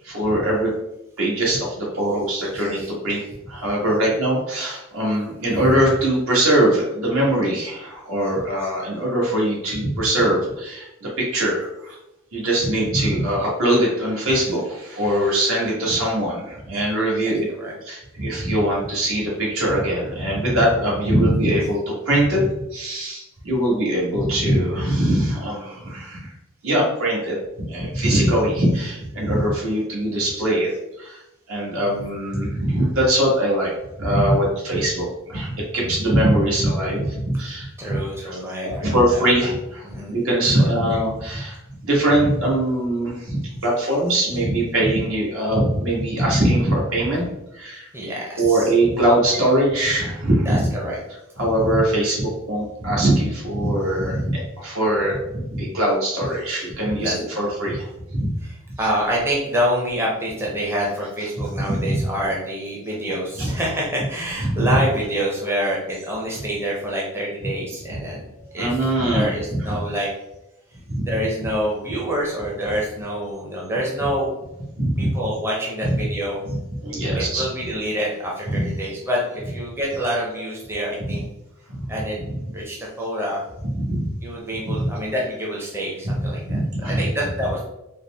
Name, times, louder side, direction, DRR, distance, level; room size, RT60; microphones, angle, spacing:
voice 1, 0.0-0.7 1.2-3.2 3.5-12.0 12.3-17.5 17.8-26.3 26.6-30.7 31.0-31.2 31.5-33.7 34.0-38.0 38.6-47.3 47.5-47.9 48.4-50.7 51.4-58.3 61.7-62.0 63.0-63.5 64.4-64.8 68.4-69.8 70.9-71.0 74.8-75.1 75.8-76.0 76.5-77.5 78.5-78.6 81.7-81.9 82.3-82.4 83.7-84.1 84.7-84.8 86.4-87.0, right 1 dB, 70° right, -4 dB, 1.3 m, -22 dB
voice 2, 2.5-2.9 3.9-4.2 8.6-8.7 14.4-14.5 17.2-17.7 24.9-25.0 31.8-32.0 37.4-37.5 37.8-39.5 39.8-40.1 40.6-41.0 47.9-48.7 50.4-51.0 56.9-57.5 58.4-58.5 58.8-68.3 68.5-68.8 69.1-70.1 71.0-74.3 75.0-76.4 77.2-81.3 81.9-82.2 82.5-83.4 84.2-86.6 86.9-87.6, equal, 10° right, -4 dB, 0.6 m, -27 dB
4.1 x 2.0 x 3.4 m, 0.90 s
head